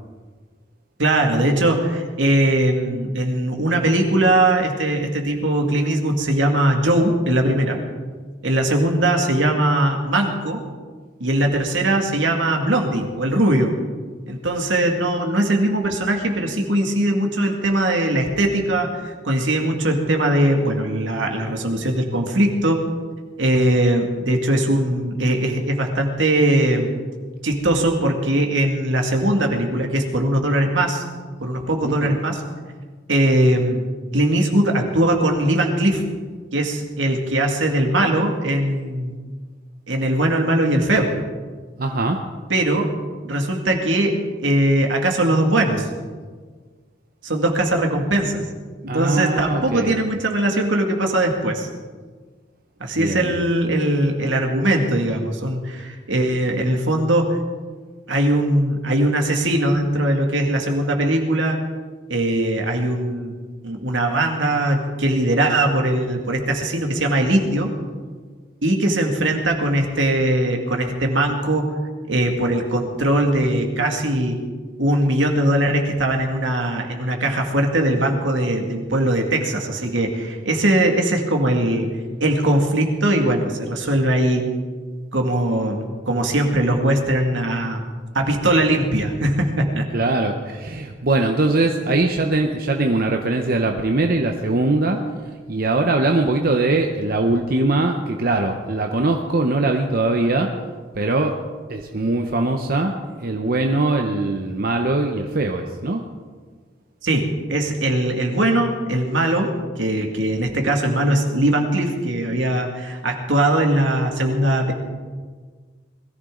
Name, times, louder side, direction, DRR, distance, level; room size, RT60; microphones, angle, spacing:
voice 1, 1.0-7.8 8.4-10.6 11.2-13.7 14.3-22.8 23.4-26.9 27.4-31.1 31.4-32.4 33.1-36.0 36.5-39.2 39.9-41.1 42.5-42.9 43.2-45.9 47.2-48.4 48.8-51.7 52.8-57.4 58.1-61.6 62.1-63.4 63.6-67.7 68.6-71.7 72.1-74.4 74.8-81.9 82.2-84.5 85.1-87.8 88.1-89.9 107.0-114.7, right 1 dB, 80° right, 2 dB, 2.2 m, -20 dB
voice 2, 31.8-32.2 41.8-42.2 48.9-50.0 53.0-53.3 89.4-89.5 89.9-95.0 95.5-100.5 101.0-101.4 101.7-106.0, right 2 dB, 50° right, 3 dB, 0.9 m, -21 dB
21.0 x 14.5 x 3.9 m, 1.5 s
head